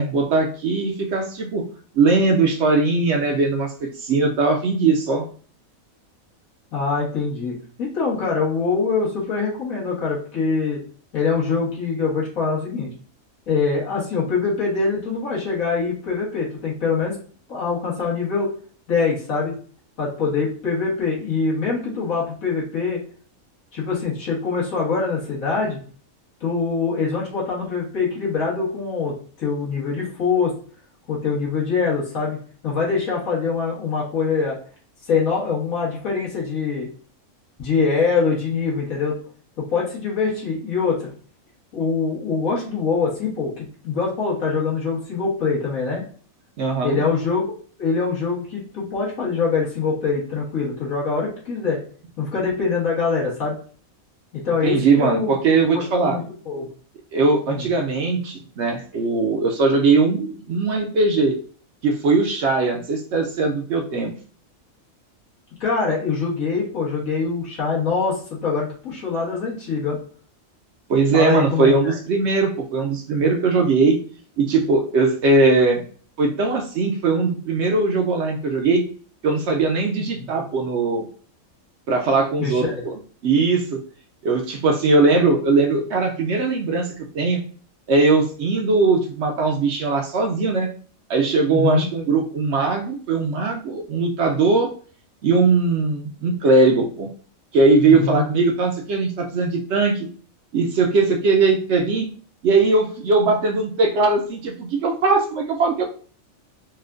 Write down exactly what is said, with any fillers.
botar aqui e ficar, tipo, lendo historinha, né? Vendo umas cutscenes, eu tava a fim disso, ó. Ah, entendi. Então, cara, o WoW eu super recomendo, cara, porque ele é um jogo que eu vou te falar o seguinte. É, assim, o P V P dele, tu não vai chegar aí pro P V P, tu tem que pelo menos alcançar o nível dez, sabe? Pra poder ir pro P V P. E mesmo que tu vá pro P V P, tipo assim, tu chegou, começou agora na cidade, tu, eles vão te botar no P V P equilibrado com o teu nível de força, com o teu nível de elo, sabe? Não vai deixar fazer uma, uma coisa, sem no- uma diferença de, de elo, de nível, entendeu? Tu pode se divertir. E outra, o, o gosto do WoW, assim, pô, que igual tu falou, tá jogando jogo single play também, né? Ele é Aham. um jogo, ele é um jogo que tu pode fazer jogar ele single play tranquilo, tu joga a hora que tu quiser. Não fica dependendo da galera, sabe? Então é isso Entendi, que mano. eu, Porque eu eu vou te gosto muito falar. do WoW. Eu, antigamente, né, o, eu só joguei um, um R P G, que foi o Shaya. Não sei se deve ser do teu tempo. Cara, eu joguei, pô, joguei o Shai. Nossa, tu- agora tu puxou lá das antigas. Pois é, Fala aí mano, como é foi um que dos é. primeiros, pô, foi um dos primeiros que eu joguei. E, tipo, eu, é, foi tão assim que foi um dos primeiros jogos online que eu joguei que eu não sabia nem digitar, pô, no, pra falar com os outros, pô. Isso. Eu, tipo assim, eu lembro, eu lembro, cara, a primeira lembrança que eu tenho é eu indo, tipo, matar uns bichinhos lá sozinho, né? Aí chegou, acho que Uhum. um grupo, um mago, foi um mago, um lutador e um, um clérigo, pô. Que aí veio falar Uhum. comigo, tá, não sei o que, a gente tá precisando de tanque, e sei o que, sei o que, e aí quer vir? E aí eu, e eu batendo no teclado assim, tipo, o que que eu faço? Como é que eu falo? Que eu...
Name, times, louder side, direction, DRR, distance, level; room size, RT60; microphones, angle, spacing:
voice 1, 0.0-1.6 1.9-5.3 46.6-47.0 54.6-56.2 57.1-61.3 61.8-64.1 70.9-74.0 74.4-75.8 76.2-78.8 79.2-81.0 81.9-82.9 83.2-83.8 84.2-87.4 87.9-90.7 91.1-94.7 95.2-97.1 97.5-100.1 100.5-102.1 102.4-105.8, right 3 dB, 65° right, 2 dB, 0.8 m, -20 dB
voice 2, 6.7-10.8 11.1-12.9 13.5-17.2 17.5-18.5 18.9-19.5 20.0-23.0 23.7-25.8 26.4-30.5 31.1-32.4 32.6-34.6 35.1-36.9 37.6-39.2 39.6-41.1 41.7-46.0 46.8-47.5 47.8-51.8 52.2-53.6 54.3-55.4 55.7-56.7 57.5-57.7 65.6-70.0 71.1-71.9 80.2-80.3 82.4-82.8 91.5-91.9 97.9-98.2, left 5 dB, 80° left, -5 dB, 1.8 m, -24 dB
4.2 x 2.3 x 2.5 m, 0.43 s
omnidirectional pair, 1.4 m